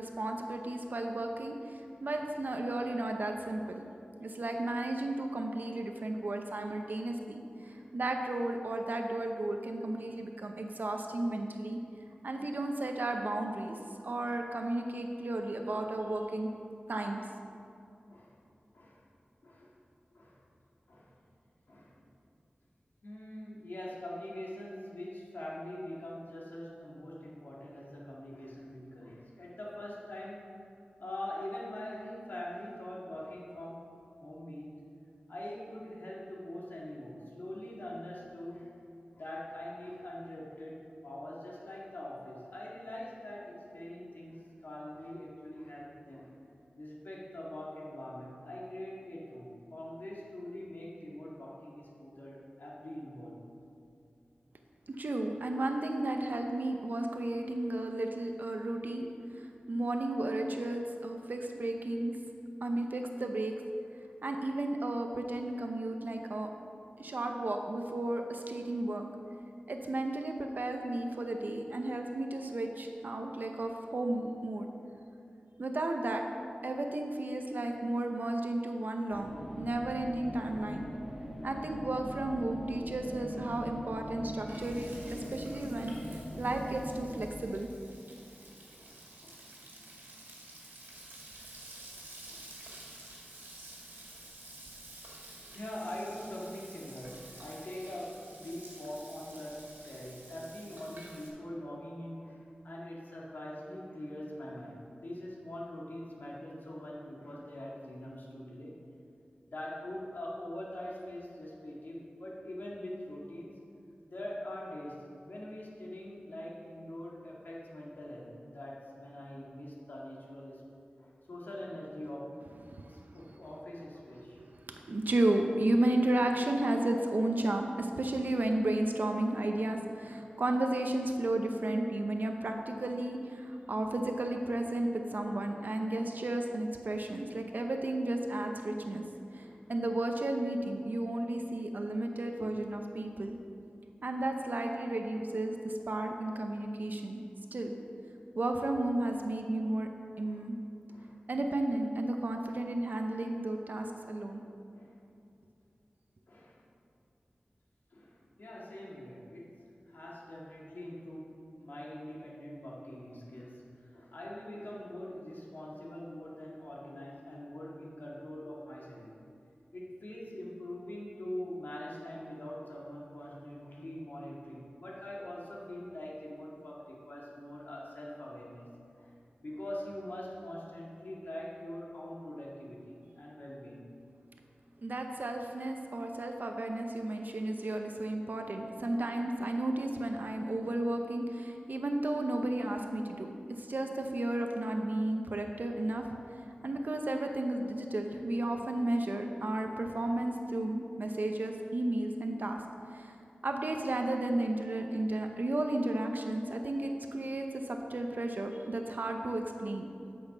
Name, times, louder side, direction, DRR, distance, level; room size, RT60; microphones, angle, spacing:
voice 1, 0.0-3.9 4.2-11.8 12.2-13.8 14.0-16.5 16.9-17.2 54.9-59.1 59.3-62.2 62.6-63.5 64.2-66.5 67.0-69.0 69.7-74.7 75.6-76.2 76.6-80.9 81.4-87.7 122.7-123.0 124.4-139.0 139.3-143.4 144.0-147.2 147.5-147.7 148.3-149.9 150.2-150.6 151.3-154.4 184.8-196.1 196.3-202.6 202.9-203.2 203.4-209.9, right 1 dB, 60° right, 3 dB, 0.7 m, -33 dB
voice 2, 18.7-19.0 19.4-19.7 20.1-20.4 20.9-21.1 21.7-22.0 23.0-30.4 31.0-33.9 34.2-34.7 35.3-38.7 39.1-46.3 46.8-53.4 56.6-56.7 66.9-67.1 88.3-88.5 88.8-89.5 91.9-92.5 95.4-108.8 109.5-113.5 114.0-120.6 121.0-122.3 122.8-124.4 124.7-124.9 130.0-130.3 138.8-138.9 139.4-139.6 142.4-142.5 150.2-150.4 150.9-151.2 154.7-155.0 156.3-156.6 157.9-159.5 159.9-169.2 169.7-179.1 179.4-183.9, left 1 dB, 70° left, -5 dB, 2.1 m, -43 dB
sound 1, 79.1-87.3, equal, 5° right, 1.1 m, -41 dB
Frying (food), 84.0-101.3, right 1 dB, 85° right, 2.1 m, -51 dB
8.7 x 6.4 x 6.0 m, 2.6 s
wide cardioid pair, 80°, 3 cm